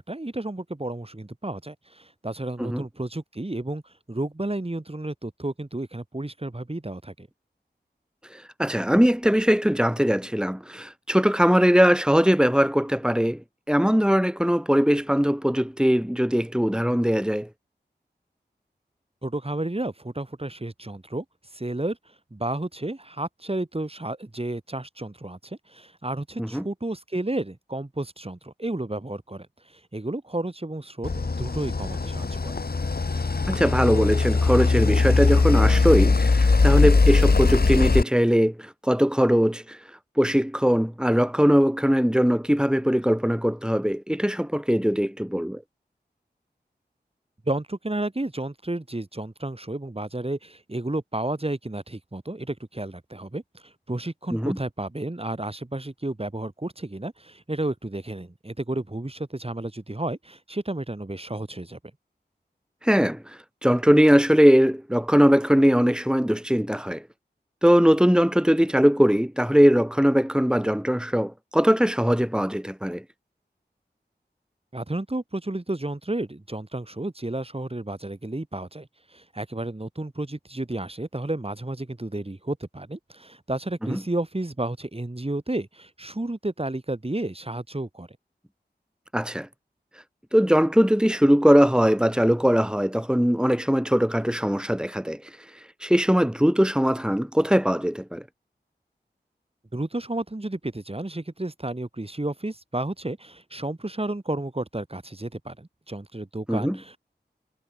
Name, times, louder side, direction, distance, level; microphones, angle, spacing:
voice 1, 0.0-7.3 19.2-21.2 21.5-32.6 47.5-61.8 74.7-88.1 99.7-107.0, right 2 dB, 35° right, 5.5 m, -32 dB
voice 2, 8.3-17.5 26.4-26.7 33.5-39.8 40.2-45.6 54.3-54.6 62.8-67.1 67.6-73.0 83.9-84.0 89.1-89.5 90.3-98.2 106.5-106.8, equal, 5° right, 4.0 m, -21 dB
sound 1, 31.0-38.0, left 4 dB, 60° left, 1.5 m, -20 dB
wide cardioid pair, 50°, 18 cm